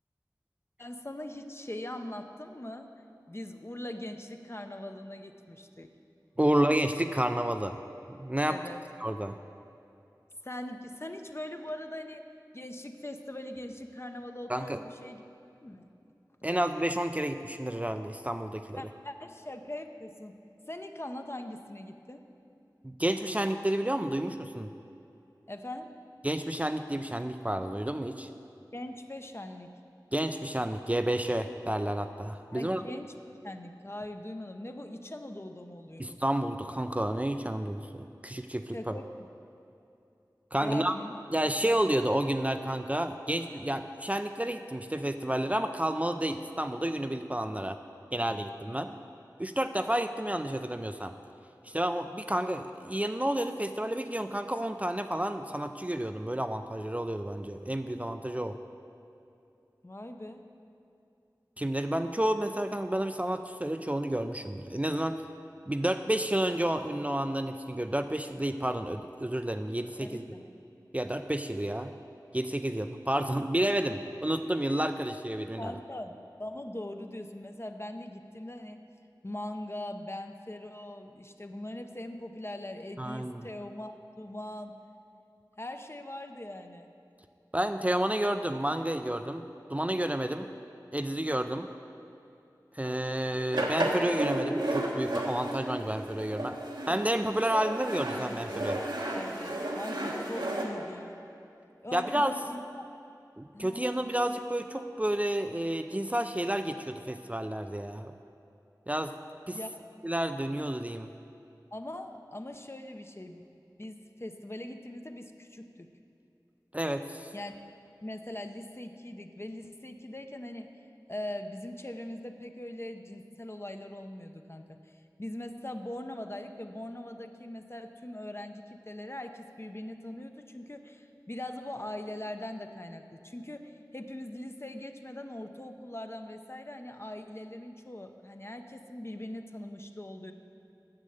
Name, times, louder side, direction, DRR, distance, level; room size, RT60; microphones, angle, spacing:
voice 1, 0.8-2.9 3.3-5.9 8.5-8.8 10.4-12.3 12.5-15.2 15.6-15.9 18.7-20.4 20.7-22.2 25.5-25.9 28.7-29.7 32.5-33.2 33.4-36.2 38.7-39.3 40.6-41.1 41.6-41.8 59.8-60.5 70.0-70.4 75.6-78.8 79.2-84.8 85.6-86.9 96.3-96.6 99.1-101.1 101.8-102.9 103.5-103.8 109.5-109.9 111.7-113.4 113.8-115.9 117.3-117.6 118.0-120.7 121.1-140.3, left 1 dB, 35° left, 6 dB, 0.7 m, -41 dB
voice 2, 6.4-7.8 8.1-8.6 9.0-9.3 14.5-14.8 16.4-18.8 22.8-24.7 26.2-28.3 30.1-32.8 36.0-38.9 40.5-41.0 41.3-47.8 48.1-49.0 49.4-51.1 51.6-58.6 61.6-65.2 65.7-70.3 70.9-71.9 72.3-75.8 83.0-83.4 87.5-90.5 90.9-91.7 92.8-96.6 96.9-98.8 101.9-102.4 103.4-108.1 108.9-109.1 109.5-109.6 110.0-111.1 116.7-117.3, right 1 dB, 20° right, 7 dB, 0.4 m, -30 dB
music stand, 92.8-92.9 93.3-100.6, right 1 dB, 85° right, 1.4 m, -33 dB
9.7 x 6.5 x 8.0 m, 2.7 s
wide cardioid pair, 45°, 7 cm